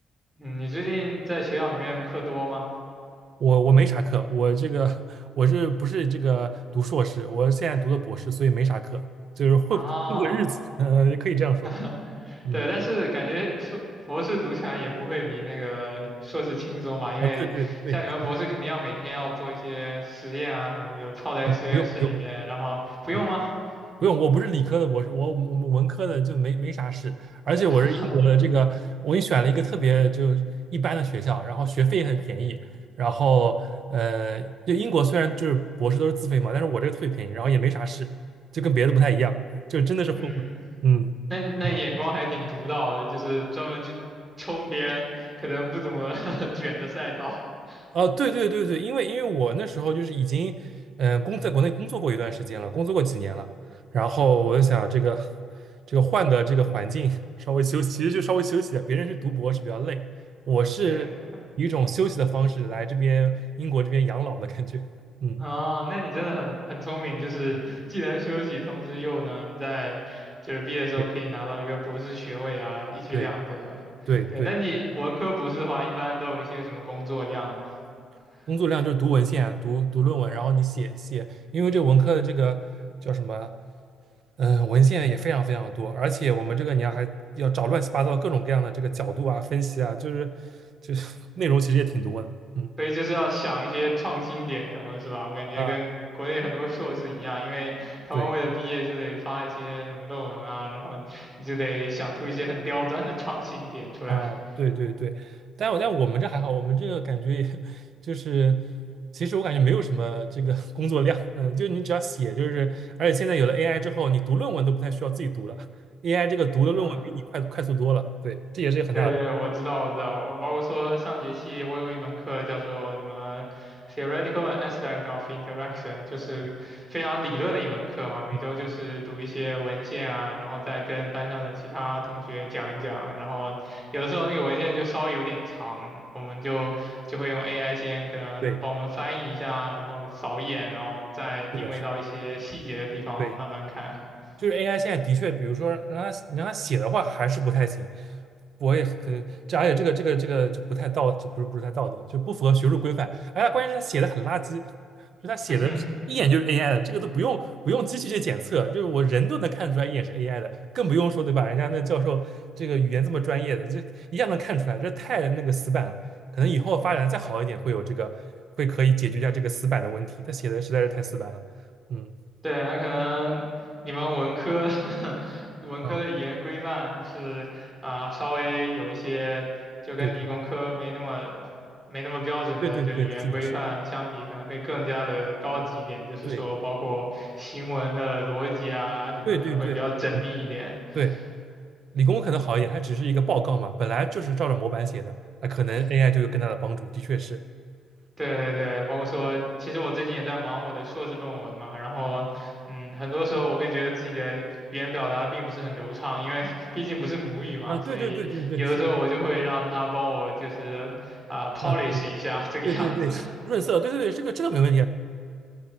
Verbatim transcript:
嗯，你最近在学校里面课多吗？我我没啥课，我这个我是不是这个读硕士？我现在读的博士，所以没啥课，就是混混个日子，啊，呃，也可以这样说。对，嗯，但是感觉硕博士读起来也不会比那个硕士轻松嘛，因啊，对为对对，像你们博士肯定要每天要做一些实验啊什么的，有泡在实验不用不用室里面，然后不用吗？不用，我不是理科的博士，我我文科的就没没啥事，而且我是英国的这个，我也选了一个特别就一般的学校，然后学费也很便宜，然后呃，就英国虽然就是博士都是自费嘛，但是我这个特别便宜，然后也没啥事，就跟别的不太一样，就真的是混混，嗯，嗯。那那眼光还挺独到的，就是专门去冲别人可能不怎么卷的赛道。哦，对对对对，因为因为我那时候就是已经，嗯、呃，工在国内工作过一段时间了，工作过几年了，然后我就想这个这个换个这个环境，稍微休息，其实就稍微休息了。别人是读博是比较累，我是对，以一种休息的方式来这边英国这边养老的感觉。嗯，啊，那你真的很很聪明，就是既能休息，同时又能在就是毕业的时候可以拿到一个博士学位啊，一举两得。对，那对对对，你文科博士的话，一般都有一些什么工作量呢？工作量就是读文献、读读论文，然后你写写，因为这文科的这个叫什么？嗯，文献也非常非常多，而且我们这个你要还要找乱七八糟各种各样的这个角度啊、分析啊，就是就是内容其实也挺多的。嗯所以就是要想一些创新点什么，是吧？我感觉啊，跟国内很多硕士一样，因为他们为对了毕业就得发一些论文啊，然后你就得想出一些很刁钻的创新点出来。啊，对对对，但我但我们这还好，我们这个感觉也就是其实我感觉没有什么这个工作量，嗯，就你只要写，就是而且现在有了 A I 之后，你读论文都不太需要自己读了，A I 这个读的论文比你快快速多了，对，这也是一个很大的。对对，我知道，我知道。包括说上学期我有一门课叫做什么 Theoretical Aspect of Interaction，就是非常理论的一门课嘛，每周就是读一些文献啊，然后再跟班上的其他同学讲一讲，然后有的时候那个文献就稍微有点长，我们就就会用 A I 先可能帮对，我们翻译一下，然后扫一眼，然后再是的，是的，定位到一些细节的地方对。慢慢看。就是 A I 现在的确，比如说让它让它写的话，还是不太行。我也呃，这而且这个这个这个就不太道，这不是不是太道德，就不符合学术规范。哎呀，关键是他写的很垃圾，就他写的一眼就是 A I 的，这个都不用不用机器去检测，就是我人都能看出来一眼是 A I 的，更不用说对吧？人家那教授这个语言这么专业的，这一样能看出来，这太那个死板了。可能以后发展再好一点，会有这个会可以解决掉这个死板的问题。他写的实在是太死板了，嗯。对，那可能你们文科文科的语言规范是啊、稍微有一些就跟理对工科没那么没那么标准的这个语对对对，是的，言规是的，范相比，可能会更加的高级一点，就是对说包括行文的逻辑啊什么的会比对对对较缜密一点。对，理工可能好一点，它只是一个报告嘛，本来就是照着模板写的，那可能 A I 就有更大的帮助，的确是，对对对，包括说，其实我最近也在忙我的硕士论文嘛，然后，嗯，很多时候我会觉得自己的语言表达并不是很流畅，因为毕竟不是母语啊，嘛，所对对对对对，以有的时候是的，我就会让他帮我就是啊、啊，polish 一下这个对对对，样子。润色，对对对，这个这个没问题，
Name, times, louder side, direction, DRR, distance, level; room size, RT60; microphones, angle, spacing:
voice 1, 0.4-2.6 9.7-10.4 11.6-11.9 12.2-13.8 14.1-17.5 17.9-23.7 27.7-28.1 40.0-40.6 41.3-44.0 44.4-47.4 47.7-47.8 60.9-61.2 65.4-73.8 74.3-77.6 92.8-95.9 96.1-104.3 116.8-117.0 118.9-144.0 155.5-155.9 172.4-173.4 173.8-179.5 179.8-181.4 181.9-191.0 198.2-204.4 204.7-213.2, equal, 10° right, -1 dB, 2.9 m, -30 dB
voice 2, 3.4-9.1 9.4-11.8 12.4-12.7 17.2-18.0 21.5-22.3 23.1-23.2 24.0-32.7 33.0-38.2 38.5-39.4 39.7-40.5 40.8-41.2 41.6-41.8 47.9-50.7 51.0-53.5 53.9-55.3 55.9-60.1 60.5-61.1 61.6-64.9 65.2-65.5 73.1-73.3 74.1-74.5 78.5-82.7 83.0-83.5 84.4-90.5 90.9-92.7 95.6-95.8 98.1-98.3 104.1-108.8 109.1-115.7 116.0-119.2 138.4-138.6 141.5-141.8 143.2-143.4 144.4-148.1 148.6-154.7 155.2-155.8 156.1-166.0 166.3-168.2 168.6-171.4 171.9-172.1 175.8-176.0 180.0-180.1 182.6-183.5 186.2-186.5 189.3-189.8 190.1-190.2 190.9-191.3 191.9-195.2 195.4-197.4 207.7-208.7 211.6-212.0 212.6-214.9, right 6 dB, 60° right, 11 dB, 0.5 m, -25 dB
16.5 x 8.3 x 4.2 m, 2.2 s
cardioid pair, 90°, 0 cm